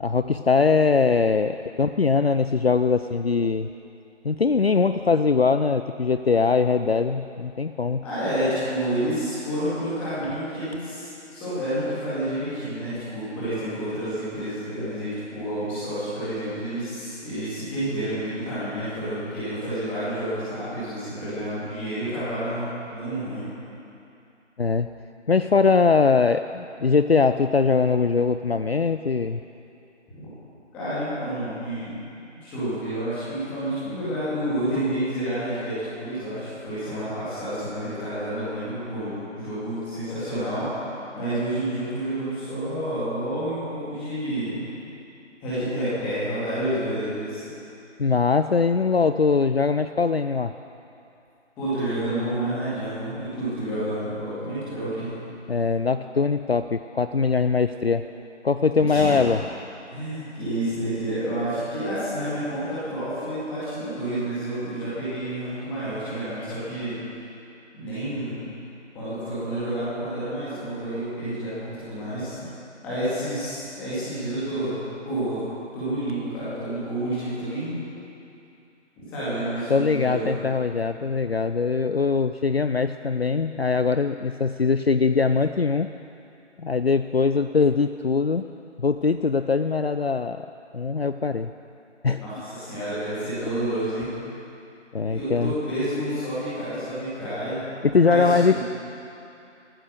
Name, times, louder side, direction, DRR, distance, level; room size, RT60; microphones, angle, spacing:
voice 1, 0.0-3.7 4.2-8.0 10.2-10.3 24.6-24.9 25.3-29.4 48.0-50.5 55.5-58.0 58.4-59.4 79.7-85.9 86.6-88.4 88.8-90.5 90.7-91.5 92.0-92.2 94.9-95.5 97.8-98.6, left 4 dB, 55° left, 10 dB, 0.5 m, -22 dB
voice 2, 8.0-23.4 30.7-31.9 32.4-40.7 41.1-44.6 45.4-47.5 51.6-55.1 58.9-59.2 59.9-67.0 67.7-68.4 68.9-72.3 72.8-74.8 75.0-75.4 75.7-77.8 79.0-80.4 92.2-94.1 95.1-97.6 98.0-98.6, right 1 dB, 5° left, -13 dB, 2.2 m, -29 dB
14.5 x 14.0 x 6.5 m, 2.7 s
figure-of-eight pair, 165°, 37 cm